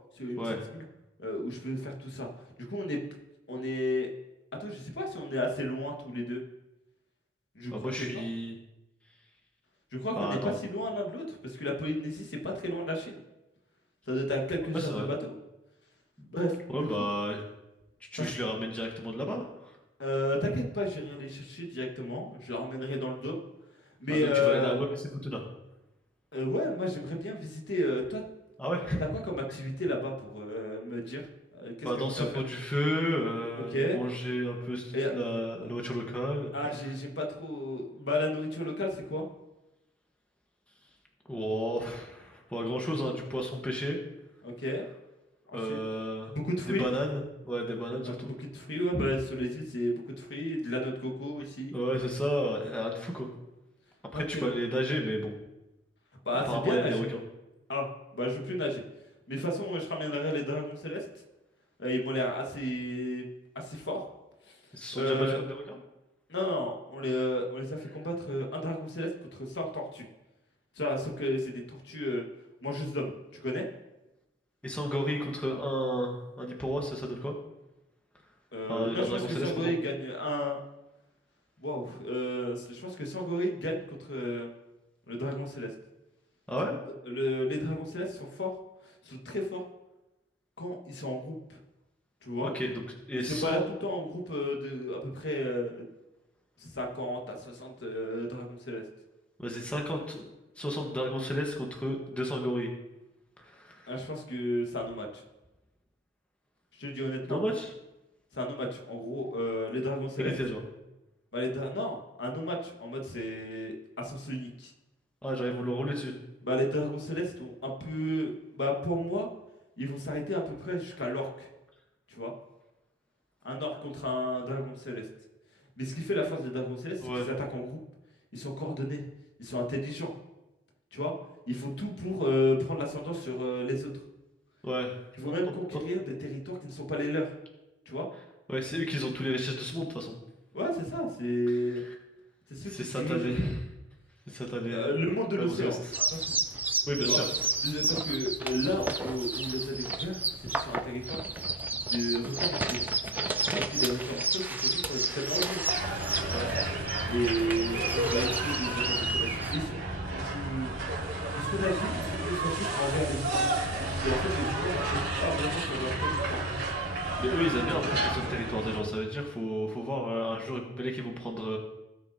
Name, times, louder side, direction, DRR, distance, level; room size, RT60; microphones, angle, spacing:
voice 1, 1.2-2.3 2.6-3.0 3.5-4.1 4.6-6.4 7.5-8.1 9.9-13.2 14.1-14.9 15.2-15.3 16.2-17.1 18.2-18.4 20.0-23.4 24.0-24.7 26.3-28.2 29.0-31.2 31.5-31.9 32.2-32.3 33.7-34.0 34.9-35.1 36.5-39.3 44.4-44.8 45.5-45.8 46.3-46.9 48.0-51.7 54.1-54.6 56.2-57.1 57.7-57.9 58.1-58.8 59.3-61.0 61.8-63.2 63.5-64.0 64.9-65.4 66.3-70.0 70.8-72.2 72.6-73.6 78.5-80.6 81.6-83.8 84.1-84.5 85.1-85.7 87.0-88.5 89.0-89.6 90.6-91.6 92.2-92.5 93.3-95.8 96.6-98.8 103.9-105.2 106.8-107.4 108.3-110.3 111.3-114.7 116.4-119.3 119.8-121.5 122.1-122.3 123.4-125.1 125.8-127.1 127.4-127.8 128.3-129.0 129.4-130.1 130.9-131.1 131.5-133.9 135.2-137.3 137.8-138.1 140.5-141.8 142.5-143.4 144.7-145.8 146.1-146.4 147.0-147.2 147.6-150.2 150.5-151.2 151.7-152.8 153.5-155.6 157.1-159.7 160.1-160.7 161.3-163.4 163.9-166.4, left 1 dB, 70° left, 2 dB, 1.6 m, -33 dB
voice 2, 7.7-8.6 10.1-10.5 14.7-15.1 16.7-17.4 18.1-19.7 24.1-24.8 25.2-25.4 28.6-29.0 31.8-36.5 41.3-44.0 45.5-46.3 46.7-48.3 48.9-49.0 51.7-53.3 54.1-55.4 56.3-57.2 64.7-65.8 74.6-77.4 78.7-79.7 86.5-86.8 92.4-92.8 93.1-93.6 99.4-102.7 103.4-103.9 107.3-107.7 110.2-110.6 115.2-116.1 127.0-127.3 134.6-135.3 135.7-135.8 138.5-140.1 141.5-141.9 142.7-143.6 144.3-144.9 145.4-146.0 146.9-147.3 156.3-156.5 167.2-171.6, equal, 5° left, 0 dB, 1.2 m, -32 dB
sound 1, 145.9-159.7, right 3 dB, 10° right, 0.4 m, -32 dB
sound 2, 155.7-168.8, right 2 dB, 60° right, 3.6 m, -31 dB
17.0 x 6.6 x 2.8 m, 0.97 s
head